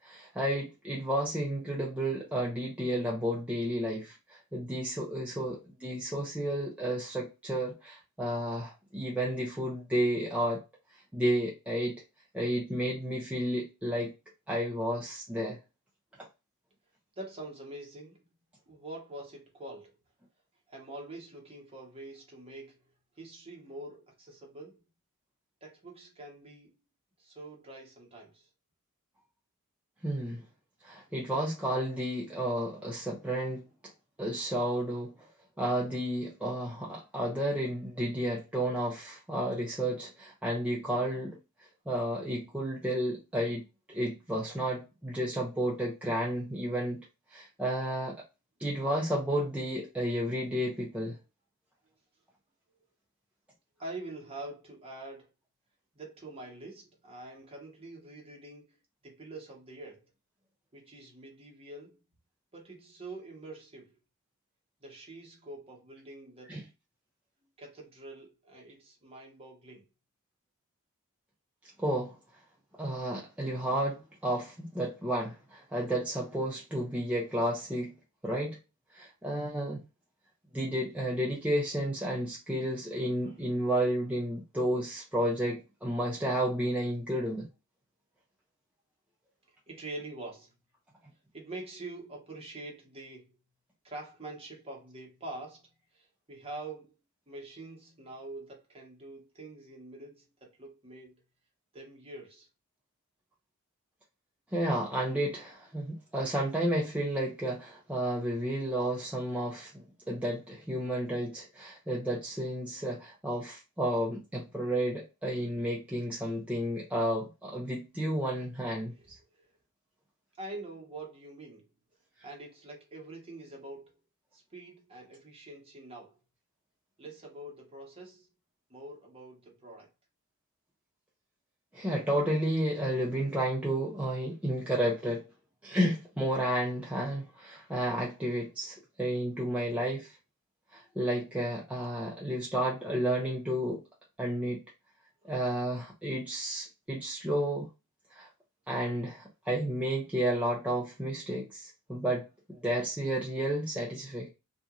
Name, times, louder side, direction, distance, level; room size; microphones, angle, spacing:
voice 1, 0.0-10.6 10.9-12.0 12.3-14.1 14.5-15.6 16.2-16.3 30.0-30.4 30.8-33.9 34.2-35.3 35.6-48.2 48.6-51.2 66.5-66.6 71.8-72.2 72.8-78.0 78.2-78.6 78.9-79.8 80.5-87.5 104.5-119.2 131.7-135.3 135.6-140.2 140.7-143.8 144.2-144.6 145.2-147.7 148.1-148.3 148.7-154.3, right 1 dB, 5° right, 0.4 m, -32 dB
voice 2, 17.2-18.3 18.7-19.9 20.7-22.8 23.2-24.8 25.6-26.8 27.2-28.5 53.8-55.3 55.9-58.7 59.0-60.0 60.7-62.0 62.5-64.0 64.8-66.6 67.6-69.8 83.2-83.3 89.7-90.5 91.3-93.3 93.8-97.0 97.3-101.2 101.7-102.5 119.0-119.5 120.4-121.7 122.2-123.9 124.3-126.2 127.0-128.3 128.7-129.9, right 2 dB, 25° right, 1.0 m, -45 dB
2.8 x 2.5 x 2.4 m
head